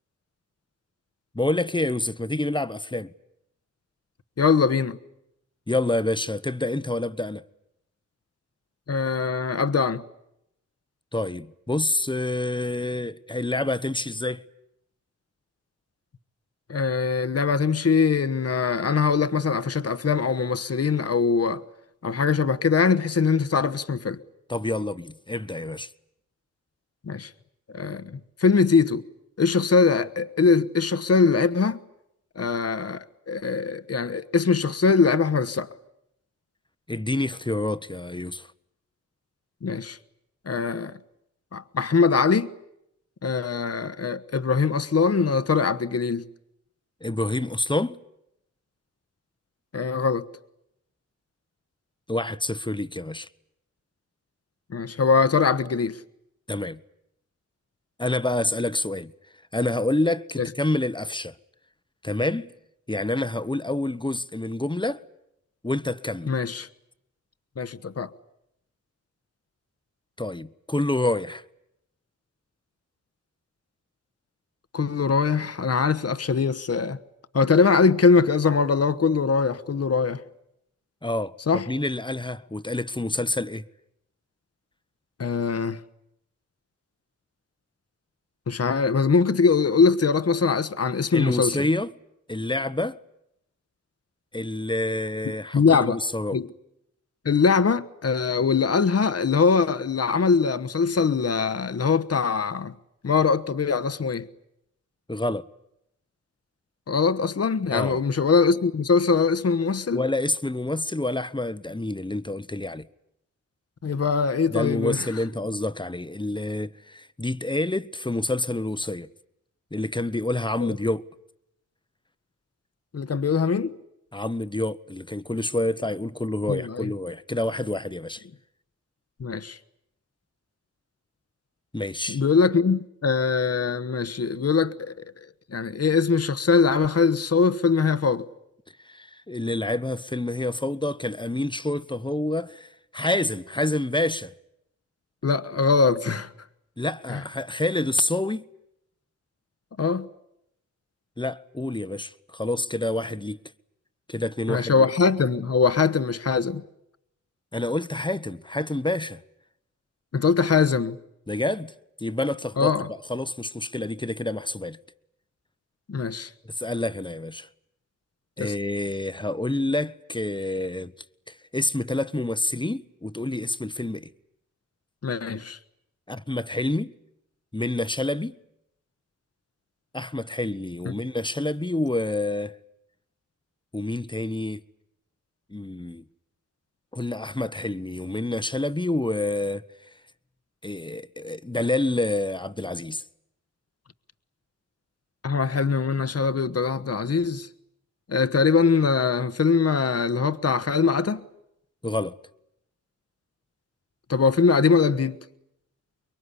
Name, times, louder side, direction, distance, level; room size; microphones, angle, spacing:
voice 1, 1.3-3.1 5.7-7.4 11.1-14.4 24.5-25.9 36.9-38.5 47.0-48.0 52.1-53.3 56.5-56.8 58.0-59.1 59.5-61.3 62.0-62.5 62.9-65.0 65.6-66.3 70.2-71.4 81.0-83.6 91.1-91.9 92.3-93.0 94.3-96.4 105.1-105.4 107.7-108.0 109.9-112.9 114.5-119.1 119.7-121.0 124.1-128.2 131.7-132.2 138.8-144.3 146.8-148.4 151.2-153.4 154.1-154.8 157.5-159.2 161.3-161.7 162.0-162.7 163.1-164.8 166.5-167.5 168.4-170.9 171.3-174.1 176.1-176.9 177.5-178.4 179.9-182.5 183.7-184.6 185.5-186.0 186.9-189.6 190.6-193.0 201.8-202.2, left 2 dB, 15° left, 1.1 m, -28 dB
voice 2, 4.4-5.0 8.9-10.0 16.7-21.6 22.0-24.2 27.1-27.3 27.7-29.1 29.4-31.8 32.3-35.7 39.6-40.0 40.5-40.9 41.5-42.5 43.2-46.3 49.7-50.3 54.7-56.0 60.4-60.5 66.3-66.7 67.6-68.1 74.7-77.0 77.3-80.2 81.5-81.6 85.2-85.8 88.5-91.6 95.5-96.0 96.3-96.5 97.2-102.7 103.0-104.3 106.9-110.0 113.8-115.1 120.6-120.8 122.9-123.7 126.5-126.9 129.2-129.6 132.1-134.9 135.5-138.2 145.2-146.3 147.1-147.2 149.8-150.1 154.5-156.6 160.1-161.0 162.6-162.9 165.9-166.3 168.4-168.5 175.0-175.6 195.2-197.5 198.1-201.2 204.1-205.2, left 5 dB, 50° left, 1.2 m, -22 dB
24.5 x 22.5 x 9.9 m
cardioid pair, 60°, 30 cm